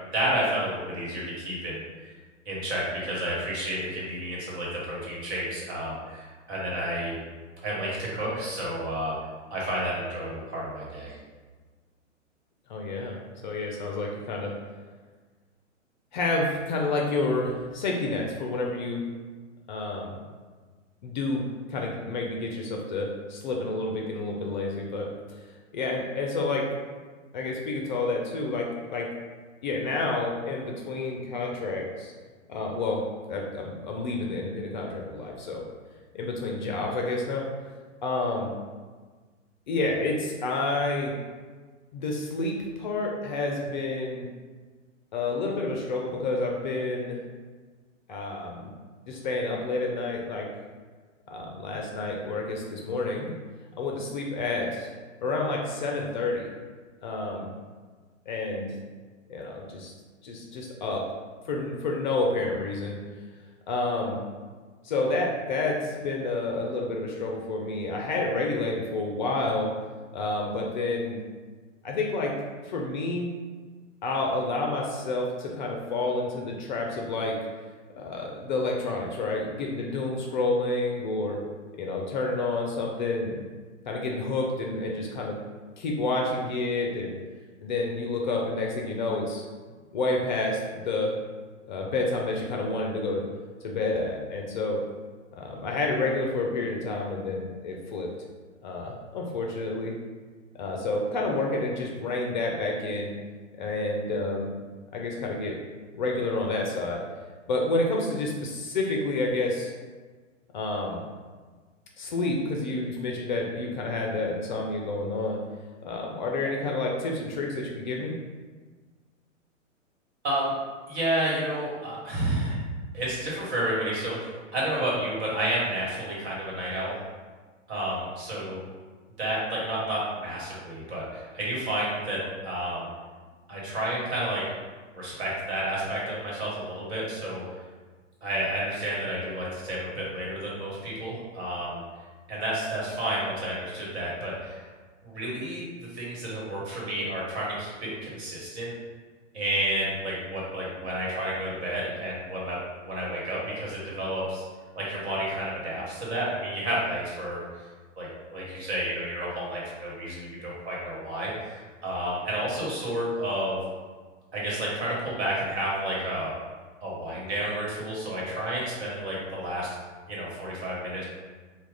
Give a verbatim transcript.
That I found a little bit easier to keep in in check because I appreciate the convenience of, like, the protein shakes, um, and then I I like to cook, so, uh, I find that an enjoyable part of my day. Oh, yeah. So, yeah, it sounds like you kinda have kinda like your safety nets for whenever you, um, do kinda maybe get yourself to slipping a little bit, getting a little bit lazy, but yeah, and and so, like, I guess speaking to all that too, like like, yeah, now in between contracts, uh, well, I'm I'm I'm leaving the independent contractor life, so in between jobs, I guess now, um, yeah, it's I the sleep part has been a little bit of a struggle because I've been, um, just staying up late at night, like, um, last night or I guess this morning, I went to sleep at around, like, seven thirty, um, and, you know, just just just up for for no apparent reason. Um, so that that's been a a little bit of a struggle for me. I had it regulated for a while, um, but then I think, like, for me, I'll allow myself to kind of fall into the traps of, like, uh, the electronics, right? Getting the doom scrolling or, you know, turning on something, kinda getting hooked and and just kinda keep watching it, and then you look up, and next thing you know, it's way past the, uh, bedtime that you kinda wanted to go to to bed at, and so, um, I had it regular for a period of time, and then it flipped, uh, unfortunately. Uh, so kinda working to just rein that back in and, um, I guess kinda get regular on that side. But when it comes to just specifically, I guess, um, sleep, 'cause you you mentioned that you kinda had that insomnia going on, um, are there any kinda, like, tips and tricks that you could give me? Um, yeah, you know, uh, it's different for everybody, so I don't know about you, but I am naturally kind of a night owl. Um, so that like, not not massively, but I do find that, um, I try and kinda, like, respect that aspect of myself a little bit, so I I understand that I do like to stay up a bit later than most people, um, and that's that's fine once I understood that, but really, the things that have worked for me are trying to keep it consistent and, like, what like, when I try to go to bed and when I when I wake up because it develops like, your body kind of adapts to that. I mean, you have nights where, like like you say, you know, you're up all night for no reason, you don't quite know why, um, and also sort of, I guess, like, trying to pull back and have, like, a a wind down ritual, so I try and spend, like, the last, you know, forty-five minutes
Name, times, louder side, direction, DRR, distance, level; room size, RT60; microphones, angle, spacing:
voice 1, 0.1-2.1 2.4-7.1 7.6-11.2 120.2-120.5 120.9-122.6 122.9-126.9 127.7-128.6 129.2-132.9 133.5-134.4 134.9-137.6 138.2-141.8 142.3-144.7 145.0-145.7 145.9-148.7 149.3-154.4 154.7-157.7 158.0-163.6 164.3-166.3 166.8-169.7 170.1-171.0, right 1 dB, 55° right, -5 dB, 1.4 m, -31 dB
voice 2, 12.7-13.2 13.4-14.5 16.1-19.0 19.7-20.2 21.0-25.1 25.7-26.7 27.3-29.1 29.6-32.1 32.5-35.7 36.1-37.5 38.0-38.5 39.7-41.1 41.9-44.3 45.1-47.2 48.1-48.7 49.1-50.5 51.3-53.3 53.8-56.5 57.0-57.5 58.3-58.7 59.3-59.9 60.2-61.1 61.5-63.0 63.7-64.2 64.8-69.7 70.1-71.2 71.8-72.4 72.6-73.3 74.0-77.4 78.0-81.4 81.7-83.4 83.9-85.4 85.8-87.1 87.6-89.4 89.9-91.1 91.7-93.3 93.6-94.8 95.3-98.1 98.6-99.9 100.5-103.1 103.6-104.5 104.9-105.6 105.9-107.0 107.5-109.7 110.5-111.1 112.0-115.4 115.8-118.2, left 2 dB, 40° left, 0 dB, 0.4 m, -29 dB
2.9 x 2.2 x 3.6 m, 1.4 s
figure-of-eight pair, 110°, 38 cm